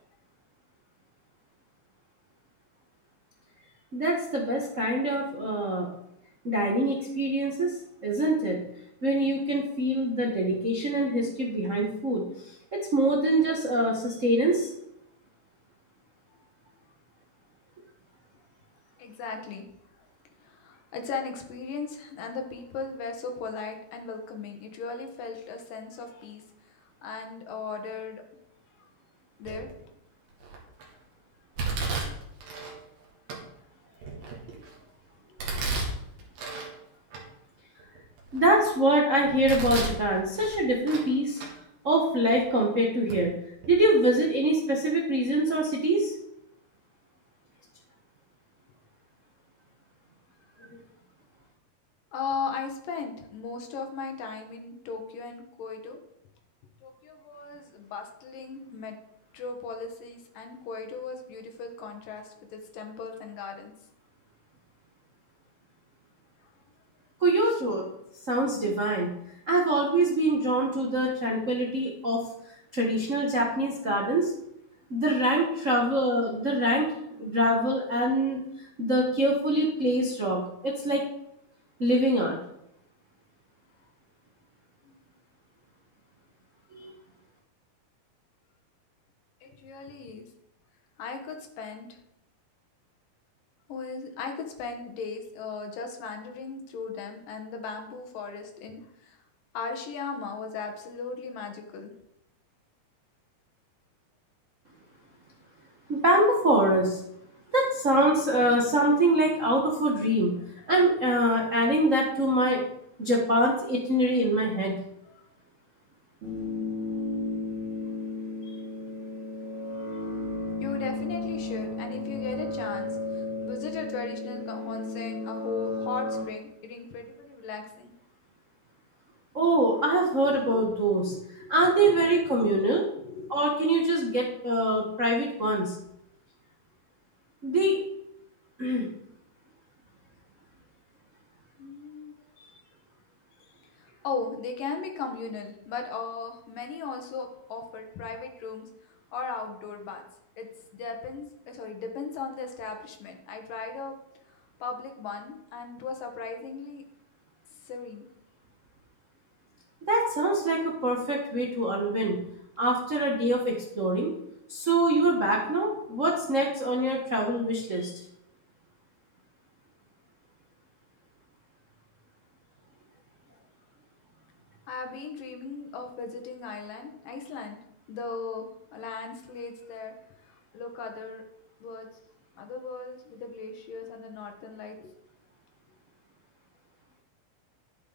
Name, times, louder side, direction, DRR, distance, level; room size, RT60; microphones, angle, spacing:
voice 1, 3.9-5.9 6.4-7.7 8.0-8.6 9.0-14.7 38.3-41.4 41.8-43.3 43.7-46.1 67.2-67.8 68.3-69.1 69.5-72.2 72.7-74.3 74.9-76.9 77.2-78.4 78.8-81.0 81.8-82.4 86.7-86.9 105.9-107.0 107.5-110.3 110.7-112.6 113.0-114.7 129.3-131.1 131.5-132.8 133.3-135.8 137.4-137.8 138.6-138.9 159.9-162.1 162.6-164.1 164.5-167.9, right 1 dB, 70° right, -2 dB, 0.7 m, -24 dB
voice 2, 19.0-19.6 20.4-26.4 26.7-28.2 29.4-29.7 35.3-35.4 52.1-56.0 56.8-59.0 59.3-63.7 67.5-67.6 84.8-85.1 89.4-90.3 91.0-92.0 93.7-99.2 99.5-101.9 115.2-115.3 120.6-127.9 130.2-130.6 131.1-132.6 133.0-133.3 141.6-142.6 143.4-148.7 149.1-150.0 150.4-150.5 150.7-154.0 154.6-156.8 157.6-158.1 174.7-177.6 177.9-179.9 180.2-181.2 181.6-181.9 182.4-184.9, left 5 dB, 75° left, 4 dB, 3.0 m, -37 dB
Domestic sounds home sounds, 29.4-29.8 30.4-30.8 31.6-32.7 33.3-33.4 34.0-34.7 35.4-36.7 37.1-37.2 37.8-38.7 39.2-40.0 40.4-41.1 41.4-41.5 42.3-42.4 43.1-43.2 43.5-43.7, right 3 dB, 85° right, 4.0 m, -33 dB
sound 1, 116.2-126.2, left 2 dB, 35° right, 4.0 m, -33 dB
11.5 x 9.2 x 4.0 m, 0.79 s
omnidirectional pair, 4.0 m